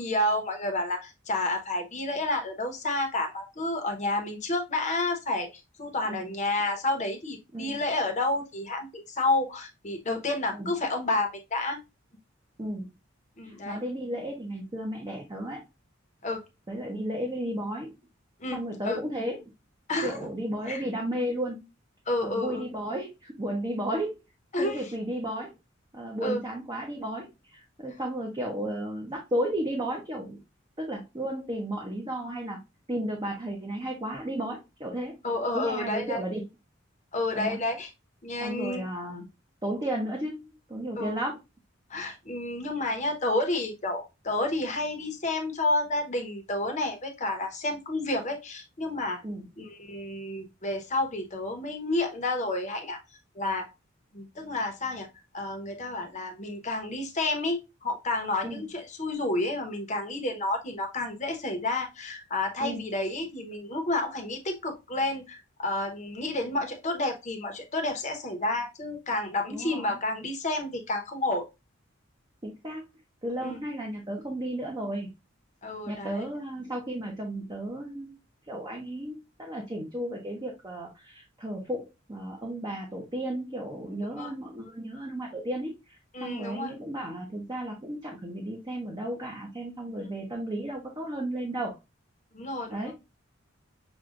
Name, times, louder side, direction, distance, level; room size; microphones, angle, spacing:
voice 1, 0.0-11.8 13.4-13.8 16.2-16.4 18.4-19.0 19.9-20.1 20.7-20.8 22.1-22.6 24.5-24.8 26.2-26.4 35.2-36.2 37.1-37.9 38.2-38.8 41.0-41.2 41.9-49.2 49.6-53.0 53.3-53.7 54.1-55.1 55.3-71.5 73.4-73.6 75.6-76.3 84.0-84.3 86.1-86.7 90.0-90.1 92.3-92.9, left 2 dB, 40° left, 0.9 m, -30 dB
voice 2, 12.6-12.9 13.4-15.6 16.7-17.9 18.5-19.4 20.0-21.7 22.2-24.2 24.5-25.5 25.9-30.4 30.8-32.6 32.9-35.2 35.5-36.4 37.3-37.6 38.4-39.2 39.6-41.4 49.2-49.5 58.4-58.6 62.6-62.8 69.5-70.0 72.4-72.8 73.2-75.1 75.9-78.1 78.5-81.8 82.1-85.7 86.2-91.7 92.7-92.9, right 1 dB, 20° right, 0.7 m, -33 dB
6.1 x 2.3 x 2.4 m
head